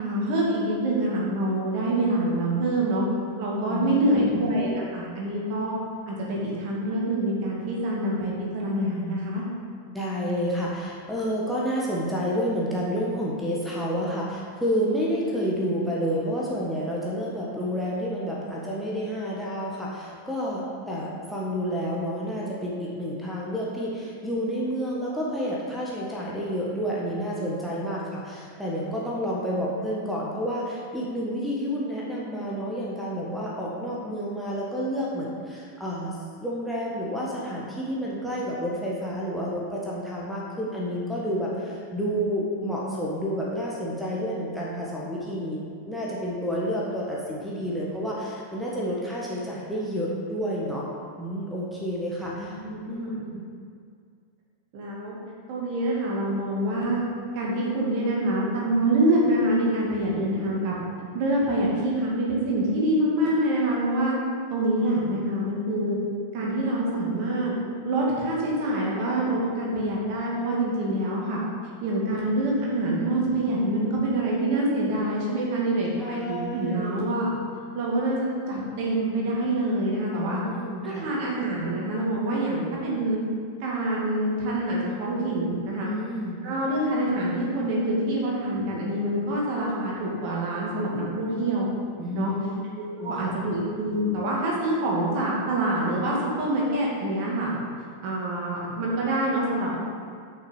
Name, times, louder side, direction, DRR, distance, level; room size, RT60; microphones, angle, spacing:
voice 1, 0.0-3.0 3.4-5.7 6.1-9.4 52.2-53.3 54.7-55.2 55.5-57.0 57.3-60.8 61.1-64.1 64.5-66.0 66.3-67.5 67.8-71.4 71.8-77.3 77.7-80.4 80.8-83.2 83.6-85.9 86.4-91.7 92.1-92.3 92.7-97.5 98.0-99.8, right 1 dB, 45° right, -4 dB, 2.3 m, -26 dB
voice 2, 3.7-4.5 9.9-45.6 45.8-50.9 51.2-52.6 52.9-53.4 75.3-77.1 80.2-81.1 85.8-86.4 92.0-92.6 93.0-93.4, equal, ahead, -5 dB, 1.4 m, -30 dB
7.2 x 6.0 x 5.7 m, 2.2 s
figure-of-eight pair, 90°, 0 cm